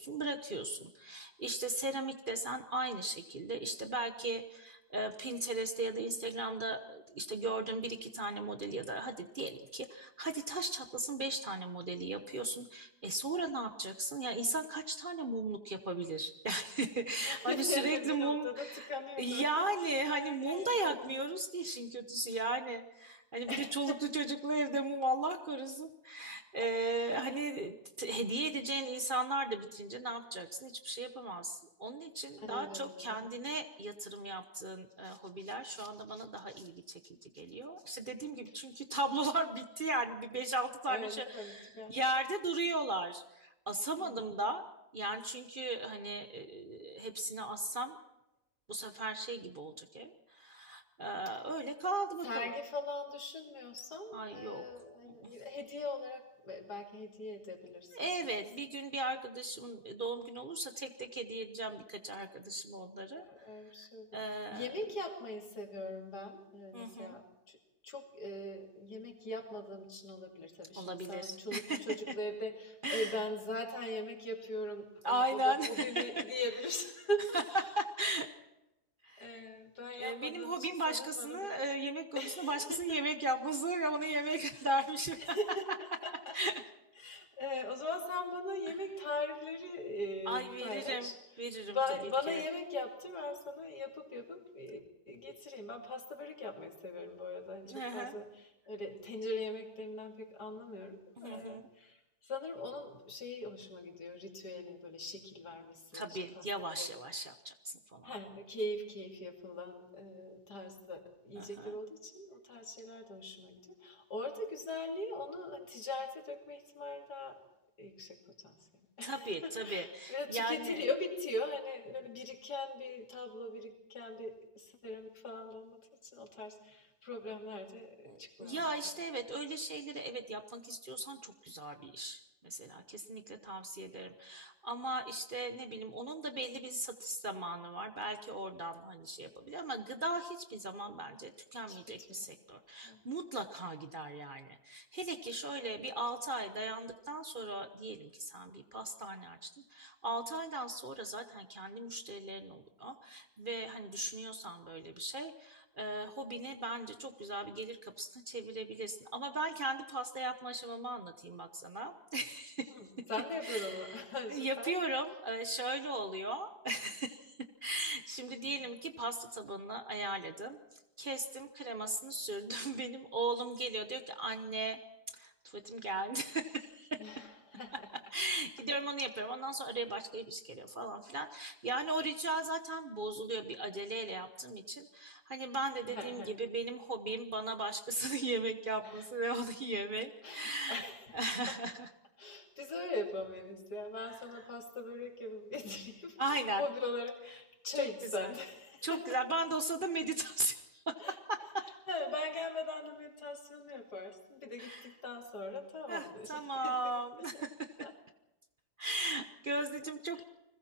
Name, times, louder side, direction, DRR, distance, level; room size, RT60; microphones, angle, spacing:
voice 1, 0.0-18.9 19.2-44.6 44.9-48.0 48.7-52.5 54.1-54.6 55.0-55.3 57.9-63.2 64.1-64.7 66.7-67.2 70.8-71.8 72.8-73.1 75.0-76.0 77.8-78.3 79.0-79.3 80.0-85.2 86.3-86.5 90.3-91.1 91.4-91.8 92.3-92.4 97.6-98.1 101.2-101.7 105.9-108.1 111.3-111.7 119.0-120.8 128.1-162.7 163.4-163.9 164.3-170.6 171.0-174.8 175.1-177.0 178.1-190.8 191.1-191.9 196.2-196.6 197.7-197.9 198.2-198.3 198.8-201.0 201.3-201.6 204.6-204.9 205.9-207.7 208.8-210.2, right 2 dB, 35° right, 7 dB, 1.1 m, -37 dB
voice 2, 17.2-21.2 23.5-24.0 32.4-33.2 40.9-42.0 44.0-44.3 51.3-51.4 52.2-58.0 63.1-67.6 67.8-77.7 79.2-81.6 82.1-83.0 84.5-84.7 85.2-86.4 87.0-91.2 91.7-102.0 102.2-106.5 106.8-106.9 108.0-117.4 117.8-128.7 141.7-142.2 142.8-143.0 162.7-164.8 168.4-168.6 177.0-177.7 185.9-186.4 188.8-189.1 190.2-191.1 192.2-199.0 201.0-201.2 201.6-207.0 207.3-207.4 207.8-207.9 210.1-210.2, left 2 dB, 80° left, 2 dB, 3.3 m, -41 dB
30.0 x 21.0 x 4.4 m, 0.92 s
omnidirectional pair, 1.7 m